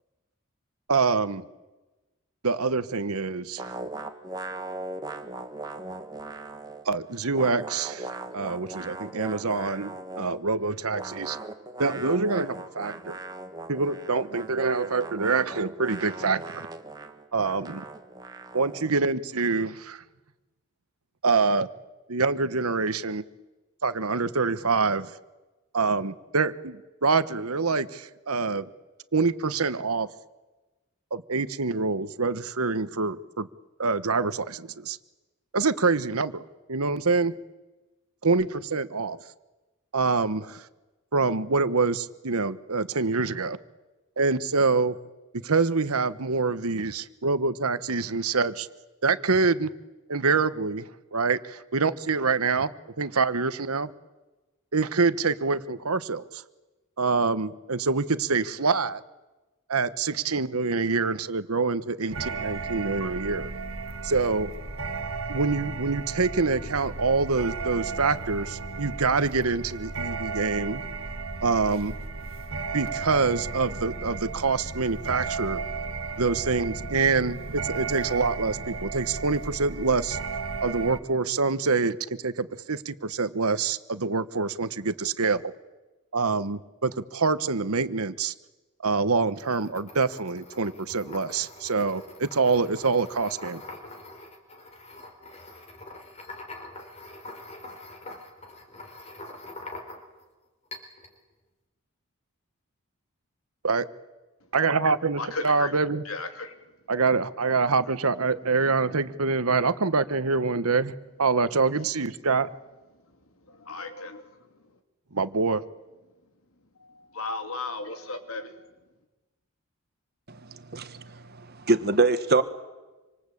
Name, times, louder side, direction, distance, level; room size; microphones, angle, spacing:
voice 1, 0.9-1.4 2.4-3.7 6.9-11.4 11.8-13.2 13.7-16.7 17.3-17.8 18.5-20.0 21.2-21.7 22.1-23.2 23.8-25.1 25.7-28.7 29.1-30.1 31.1-33.5 33.8-35.0 35.5-36.4 36.7-37.3 38.2-39.2 39.9-40.6 41.1-43.6 44.2-45.0 45.4-48.7 49.0-49.7 50.1-52.7 53.0-53.9 54.7-56.4 57.0-59.0 59.7-63.5 64.0-64.5 65.3-70.8 71.4-71.9 72.7-75.6 76.2-80.2 80.6-85.5 86.1-88.3 88.8-93.6 103.6-103.8 104.5-106.0 106.9-112.5 115.1-115.6, right 4 dB, 85° right, 1.2 m, -25 dB
sound 1, 3.6-6.9 7.1-10.4 10.9-18.9, right 2 dB, 15° right, 1.6 m, -39 dB
sound 2, 62.1-81.0, right 4 dB, 65° right, 1.6 m, -34 dB
sound 3, 89.2-100.2 100.7-101.1, left 2 dB, 30° left, 4.1 m, -44 dB
voice 2, 105.2-105.8 106.0-106.5 113.1-114.7 117.1-118.5, left 3 dB, 75° left, 3.2 m, -35 dB
voice 3, 120.3-122.4, right 3 dB, 45° right, 1.5 m, -24 dB
26.5 x 26.0 x 8.6 m
head